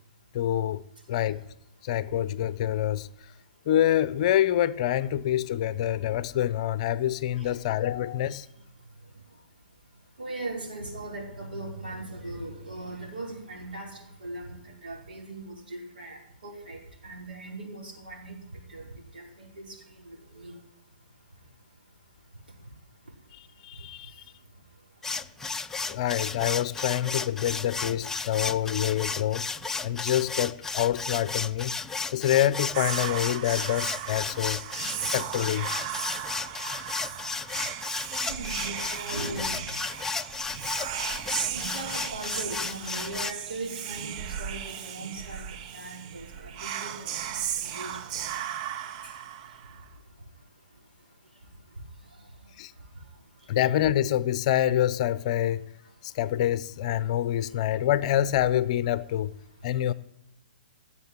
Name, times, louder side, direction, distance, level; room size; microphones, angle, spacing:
voice 1, 0.3-0.8 1.1-1.4 1.8-3.1 3.7-8.5 23.3-24.2 25.9-29.5 29.8-31.7 32.1-34.6 35.1-35.7 52.6-52.7 53.5-55.6 56.0-59.3 59.6-59.9, left 12 dB, 45° left, 0.7 m, -26 dB
voice 2, 10.2-16.2 16.4-18.4 18.7-18.8 19.1-19.8 20.1-20.5 38.3-39.7 41.5-45.5 45.7-46.9 47.2-47.9, right 2 dB, 80° right, 5.2 m, -39 dB
sound 1, 25.0-43.3, left 4 dB, 10° left, 0.6 m, -34 dB
Whispering, 32.7-49.9, right 9 dB, 45° right, 0.8 m, -36 dB
18.0 x 7.6 x 8.1 m
hypercardioid pair, 125°, 5 cm